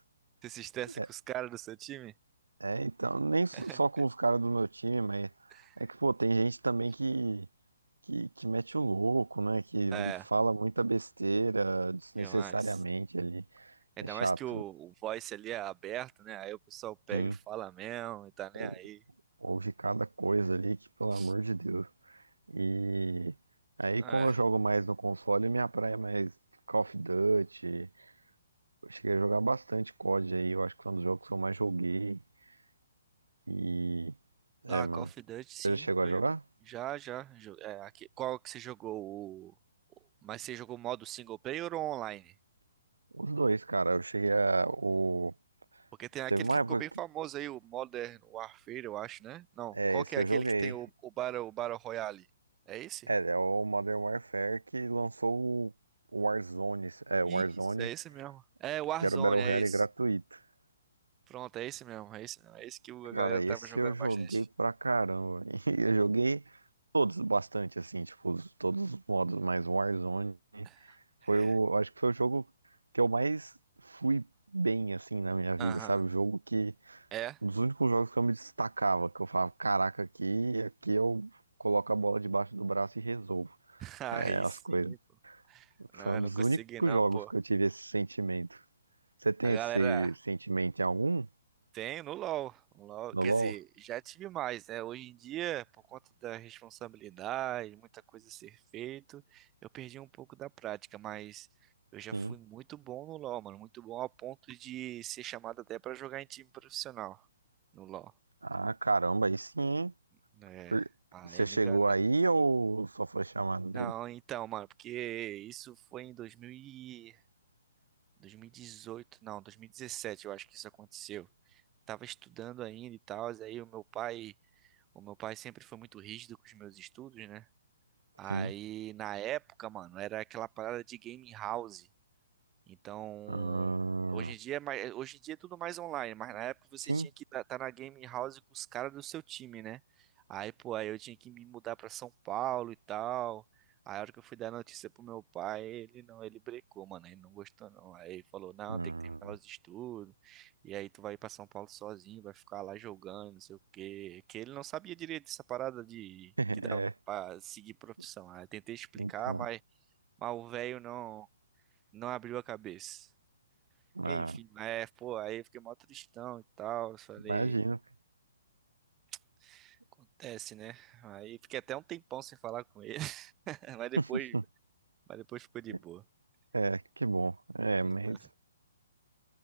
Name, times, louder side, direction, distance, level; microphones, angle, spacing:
voice 1, 0.4-2.1 3.5-3.8 5.5-5.8 9.9-10.3 12.2-12.7 14.0-19.0 21.1-21.3 24.0-24.3 34.7-36.2 36.7-39.5 40.2-42.3 46.0-52.3 52.7-53.1 57.3-57.4 57.8-59.8 61.3-64.4 70.6-71.0 71.2-71.5 75.6-76.0 77.1-77.4 83.8-85.0 85.5-87.3 89.4-90.1 91.7-99.5 99.7-101.5 101.9-107.2 107.7-108.1 110.4-110.8 111.1-111.9 113.7-117.2 118.2-121.3 121.9-124.3 125.0-127.5 128.2-131.9 132.7-133.8 134.1-139.8 140.3-143.4 143.9-148.9 149.2-156.8 157.1-159.6 160.2-161.3 161.9-163.1 164.0-167.6 169.4-169.8 170.2-174.3 175.1-176.0 177.9-178.2, right 14 dB, 20° right, 2.1 m, -41 dB
voice 2, 2.6-5.3 5.8-7.5 8.1-13.7 14.0-14.6 17.1-17.3 18.6-18.7 19.4-22.2 22.5-23.3 23.8-26.3 26.7-27.9 28.8-32.2 33.5-34.1 34.6-35.1 35.6-36.4 43.1-45.3 46.3-46.8 49.7-50.7 53.1-55.7 56.1-57.9 59.0-60.4 63.1-66.4 66.9-70.7 71.3-72.4 72.9-73.5 73.8-74.3 74.5-77.0 77.4-81.3 81.6-83.5 84.1-85.0 85.2-85.4 85.9-88.6 89.2-91.3 93.1-93.5 102.1-102.4 108.4-109.9 110.7-110.9 111.2-113.9 128.3-128.5 133.3-134.3 136.9-137.1 148.7-149.4 156.4-156.9 159.0-159.5 164.0-164.4 167.3-167.8 174.0-174.1 174.3-174.4 175.7-175.8 176.5-178.2, right 3 dB, 75° right, 0.3 m, -30 dB
figure-of-eight pair, 125°, 0 cm